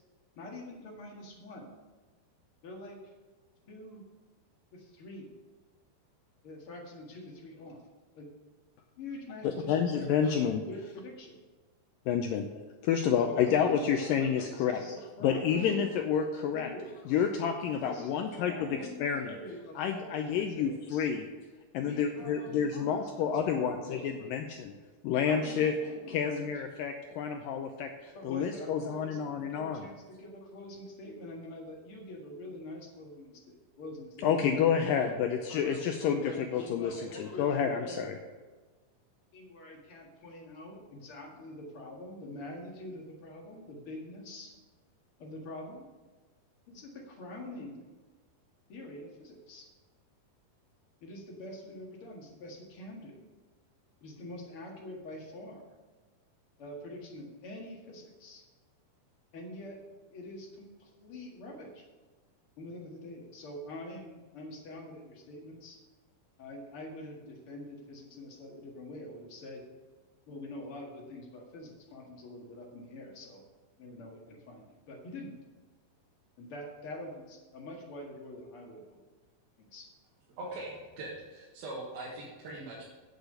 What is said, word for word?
not even to minus one. They're like two to three. The approximately two to three off. Like huge magnitude. Ben Benjamin. Benjamin. First of all, I doubt what you're saying is correct. But even if it were correct, you're talking about one type of experiment. I, I gave you three, and then there, there, there's multiple other ones I didn't mention. Lamb shift, Casimir effect, quantum Hall effect. The list goes on and on and on. To give a closing statement, I'm going to let you give a really nice closing statement. Okay, go ahead, but it's just, it's just so difficult to listen to. Go ahead, I'm sorry. Where I can't point out exactly the problem, the magnitude of the problem, the bigness of the problem. It's at the crowning theory of physics. It is the best we've ever done. It's the best we can do. It is the most accurate by far uh, prediction of any physics. And yet it is complete rubbish when we look at the data. So I'm, I'm astounded at your statements. I, I would have defended physics in a slightly different way. I would have said, well, we know a lot of good things about physics. Quantum's a little bit up in the air, so I never know what you're going to find. But you didn't. And that, that opens a much wider door than I would have hoped. Thanks. Okay, good. So I think pretty much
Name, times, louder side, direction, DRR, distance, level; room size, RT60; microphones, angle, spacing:
voice 1, 0.4-1.7 2.6-3.0 3.7-4.0 4.7-5.3 6.4-7.8 8.1-8.3 9.0-10.2 10.7-11.4 13.2-14.8 15.2-15.9 16.5-17.0 17.8-21.1 21.8-24.1 25.2-26.5 28.1-34.7 35.6-38.1 39.3-44.5 45.2-45.8 46.7-47.8 48.7-49.7 51.0-53.2 54.0-55.7 56.6-58.4 59.3-59.8 60.1-61.8 62.6-65.8 66.4-69.6 70.3-73.4 73.8-75.3 76.4-79.0 79.7-79.9, left 1 dB, 45° left, -1 dB, 2.0 m, -45 dB
voice 2, 9.4-10.6 12.1-12.5 12.8-14.9 15.2-16.7 17.1-18.7 19.0-19.4 19.8-21.2 21.7-24.7 25.0-25.7 26.1-29.8 34.2-38.2, left 7 dB, 85° left, 5 dB, 2.0 m, -29 dB
voice 3, 80.4-82.8, right 2 dB, 70° right, -6 dB, 3.4 m, -41 dB
8.3 x 8.0 x 6.7 m, 1.3 s
omnidirectional pair, 4.6 m